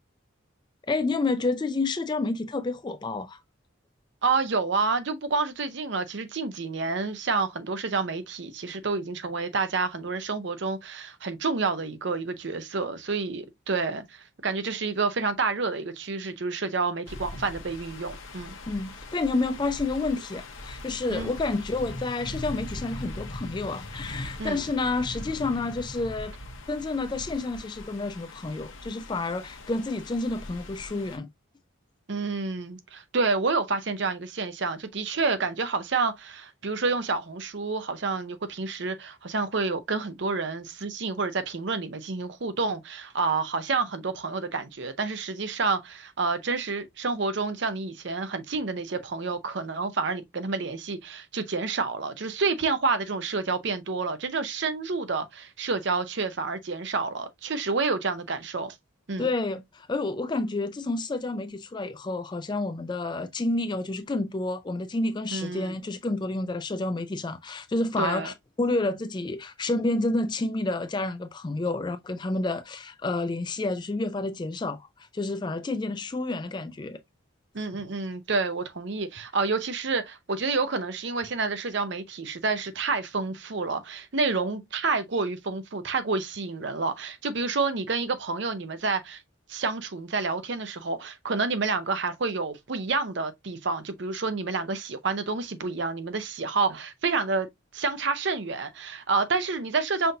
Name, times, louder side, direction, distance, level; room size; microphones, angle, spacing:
voice 1, 0.9-3.4 18.7-26.4 26.7-31.3 59.2-74.9 75.1-77.0, left 2 dB, 20° left, 0.3 m, -29 dB
voice 2, 4.2-18.6 21.1-21.3 24.4-24.6 32.1-58.7 59.1-59.3 65.3-65.8 68.0-68.3 77.5-89.2 89.5-97.5 97.7-100.1, right 4 dB, 55° right, 0.6 m, -29 dB
sound 1, 17.1-31.2, left 1 dB, 70° left, 1.0 m, -40 dB
5.6 x 2.6 x 2.7 m
head